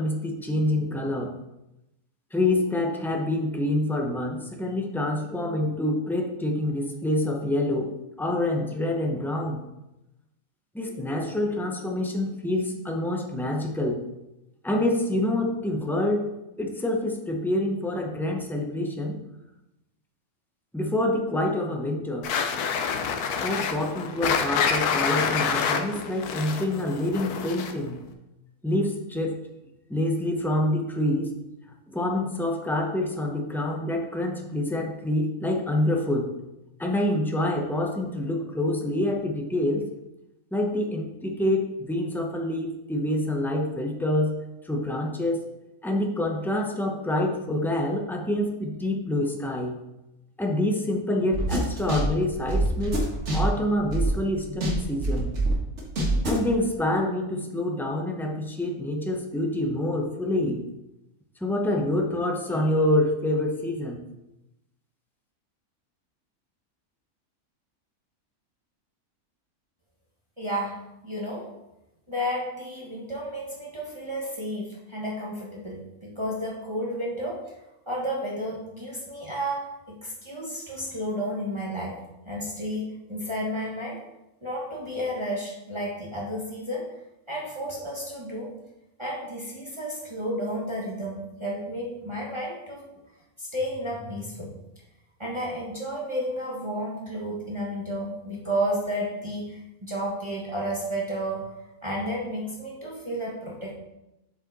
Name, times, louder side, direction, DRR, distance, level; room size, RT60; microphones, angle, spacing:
voice 1, 0.0-1.3 2.3-9.6 10.7-14.0 14.6-16.3 16.6-19.2 20.7-22.3 23.4-28.0 28.6-29.4 29.9-31.3 31.9-36.3 36.8-39.8 40.5-45.5 45.8-49.8 50.4-53.0 53.3-55.3 56.2-60.6 61.4-64.0, left 1 dB, 5° left, 1 dB, 0.3 m, -27 dB
macbook air, 22.2-27.9, left 6 dB, 90° left, 1.3 m, -27 dB
sound 1, 51.3-54.3 54.6-56.5, right 2 dB, 50° right, 1.8 m, -25 dB
voice 2, 70.4-71.5 72.1-77.6 77.9-84.0 84.4-86.9 87.3-88.6 89.0-92.9 93.4-94.5 95.2-101.6 101.8-103.8, equal, 20° right, -4 dB, 1.2 m, -32 dB
7.5 x 4.9 x 4.1 m, 0.92 s
omnidirectional pair, 1.6 m